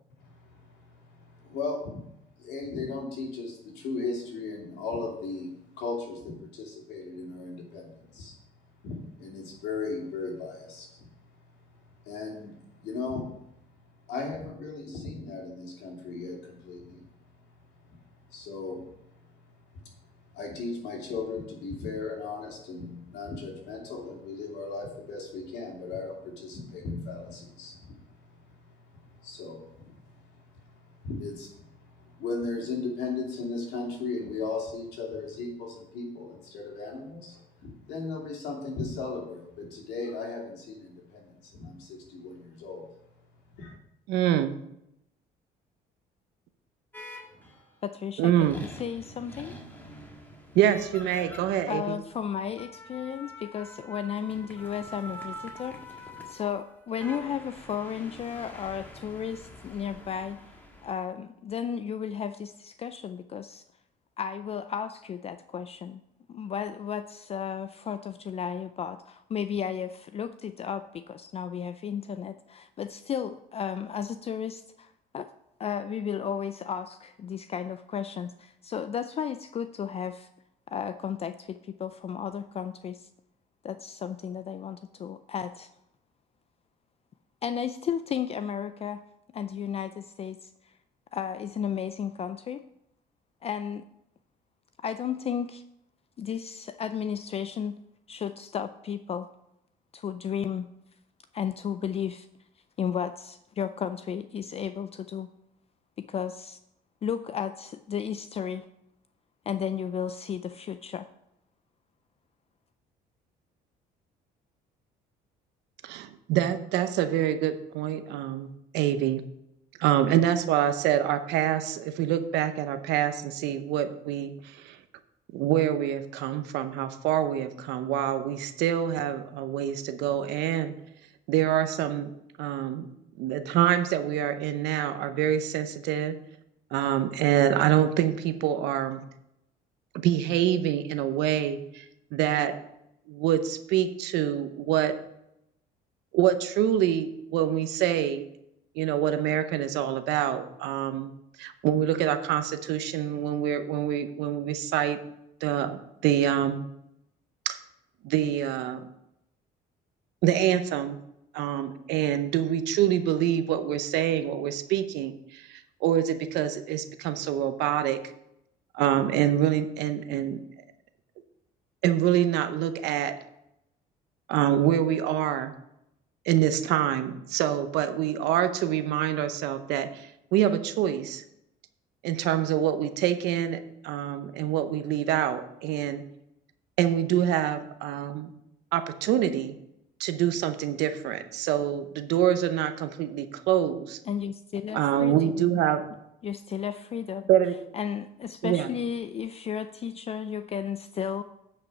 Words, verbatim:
Well, they, they don't teach us the true history and all of the cultures that participated in our independence. And it's very, very biased. And, you know, I haven't really seen that in this country yet completely. So I teach my children to be fair and honest and non-judgmental, and we live our life the best we can, but I don't participate in fallacies. So it's when there's independence in this country and we all see each other as equals and people instead of animals, then there'll be something to celebrate. But to date, I haven't seen independence, and I'm sixty-one years old. Mm. Patricia, mm. can I say something? Yes, you may. Go ahead, uh, Amy. From my experience, because when I'm in the U S, I'm a visitor. So when you have a foreigner or a tourist nearby, um, then you will have this discussion, because I will ask you that question. What, what's uh, fourth of July about? Maybe I have looked it up because now we have internet. But still, um, as a tourist, uh, uh, we will always ask these kind of questions. So that's why it's good to have uh, contact with people from other countries. That's something that I wanted to add. And I still think America and the United States uh, is an amazing country. And I don't think this administration should stop people to dream and to believe in what your country is able to do. Because look at the history and then you will see the future. That that's a very good point, um, Avi. Um, and that's why I said our past, if we look back at our past and see what we, where we have come from, how far we have come, while we still have a ways to go. And there are some, um, the times that we are in now are very sensitive. Um, and I don't think people are behaving in a way that would speak to what what truly, when we say, you know, what American is all about. Um, when we look at our Constitution, when we're when we when we recite the the um, the uh, the anthem, um, and do we truly believe what we're saying, what we're speaking, or is it because it's become so robotic, um, and really and and and really not look at um, where we are in this time? So, but we are to remind ourselves that we have a choice in terms of what we take in um, and what we leave out, and and we do have um, opportunity to do something different. So the doors are not completely closed, and you still have um, we do have you still have freedom, and especially yeah. if you're a teacher, you can still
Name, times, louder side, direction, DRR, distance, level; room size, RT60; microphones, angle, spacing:
voice 1, 0.2-1.9 2.4-8.4 8.8-11.0 12.0-13.3 14.1-17.1 18.3-18.9 20.3-28.4 29.1-30.0 30.3-30.5 31.0-42.9 43.6-43.8, left 4 dB, 80° left, 0 dB, 2.7 m, -37 dB
voice 2, 44.1-44.6 48.2-48.6 50.5-52.0 115.8-119.2 119.8-124.3 124.6-124.8 125.3-130.7 131.3-132.1 132.4-132.9 133.2-136.2 136.7-139.0 139.9-141.8 142.1-142.5 143.1-145.0 146.1-148.3 148.8-151.1 151.4-155.0 155.4-156.6 157.5-157.6 158.0-158.9 160.2-161.0 161.3-168.0 168.7-170.4 171.8-173.2 174.3-175.5 176.3-181.2 182.0-183.6 183.8-186.0 186.8-188.3 188.7-189.6 190.0-194.0 194.7-195.9 197.3-197.5 198.4-198.7, right 11 dB, 90° right, 10 dB, 0.8 m, -26 dB
sound 1, 46.9-47.8 48.4-60.9, left 1 dB, 10° left, 1.7 m, -46 dB
voice 3, 47.8-49.5 51.7-60.4 60.8-63.6 64.2-66.0 66.3-75.3 75.6-80.3 80.7-83.1 83.6-85.7 87.4-89.0 89.3-90.5 91.1-92.6 93.4-93.8 94.8-95.6 96.2-97.8 98.1-99.3 99.9-100.7 101.3-102.3 102.8-105.3 106.0-106.6 107.0-108.7 109.5-111.1 194.1-195.6 196.2-197.3 197.7-201.2, left 8 dB, 35° left, 12 dB, 0.4 m, -34 dB
9.3 x 5.4 x 5.4 m, 0.81 s
cardioid pair, 110°, 17 cm